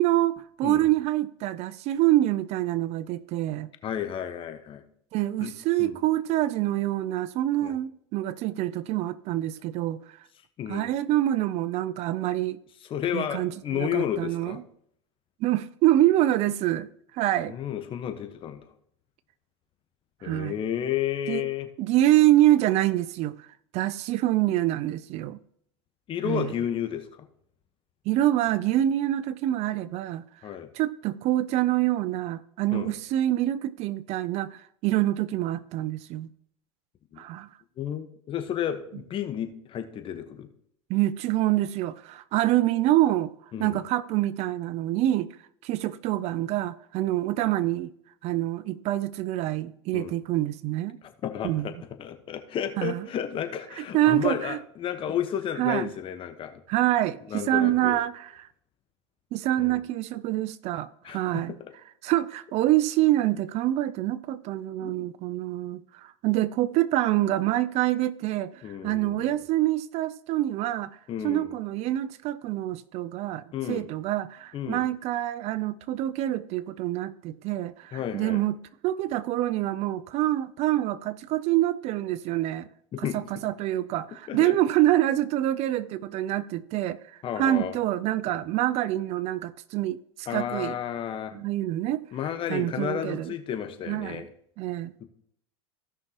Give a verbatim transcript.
のボウルにうん。入った脱脂粉乳みたいなのが出て、はいはいはいはい。で、薄いうん。紅茶味のような、そうん。んなのがついてる時もあったんですけど、うん。あれ飲むのもなんかあんまりそれいい感はじじゃなかっ飲み物たの。ですか？の飲み物です。はい。うん、そんなん出てたんだ。はい。ぎ、ええ。牛乳じゃないんですよ。脱脂粉乳なんですよ。色は牛ええ、乳ですか？色は牛乳の時もあれば、はい。ちょっと紅茶のような、あのうん。薄いミルクティーみたいな色の時もあったんですよ。はうん。で、それは瓶に入って出てくる。い、いえ違うんですよ。アルミのなんかうん。カップみたいなのに、給食当番が、あの、お玉に、あの、一杯ずつぐらい入うん。れていくんですね。うん。はなんか、い。なんか、あんまり、あ、なんか美味しそうじゃないはい。ですね。なんか、はい。悲なんとな惨な、く。悲惨なうん。給食でした。はい。そう、美味しいなんて考えてなかったんじゃないのかな。で、コッペパンが毎回出て、うあの、おん。休みした人には、うその子ん。の家の近くの人が、うん。生徒が、うん。毎回、あの、届けるっていうことになってて、はいでも、はい。届けた頃にはもう、パン、パンはカチカチになってるんですよね。カサカサというか。でも必ず届けるっていうことになってて、パンはとなんかマーガリンのなんか包み、四あ。角い、あああ、いうのね、マーガリンあの、届ける。必ずついてましたよはい。ね。ええ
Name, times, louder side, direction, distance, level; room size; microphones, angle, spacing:
voice 1, 0.0-3.7 5.1-10.0 10.7-12.6 13.1-14.6 15.4-16.9 17.1-17.5 20.2-20.6 21.3-21.5 21.8-23.5 23.7-25.4 26.2-26.5 28.1-30.2 30.7-36.3 37.2-37.5 40.9-43.3 43.6-45.3 45.6-47.9 48.2-51.0 51.4-51.7 52.8-53.1 53.8-54.6 55.6-55.9 56.7-58.5 59.3-61.5 62.0-71.0 71.2-78.6 78.8-82.7 83.1-90.7 91.3-92.1 92.5-93.3 93.9-94.3 94.6-94.9, right 14 dB, 50° right, 0.5 m, -26 dB
voice 2, 3.8-4.8 5.4-5.5 5.8-6.0 7.6-7.8 10.6-10.9 12.9-14.6 17.5-18.6 20.2-21.7 26.1-27.3 30.4-30.7 32.7-32.9 37.1-37.2 37.8-40.5 43.5-43.8 49.9-50.1 51.0-51.7 52.0-56.6 57.3-58.0 59.6-59.8 61.0-61.4 64.8-65.0 68.6-69.4 71.1-71.5 73.5-73.9 74.5-74.8 77.9-78.4 83.0-83.4 84.3-84.5 87.2-87.8 88.3-88.4 90.3-91.3 92.1-94.3 95.0-95.1, left 9 dB, 35° left, 1.2 m, -32 dB
16.5 x 5.8 x 2.9 m
supercardioid pair, 105°, 15 cm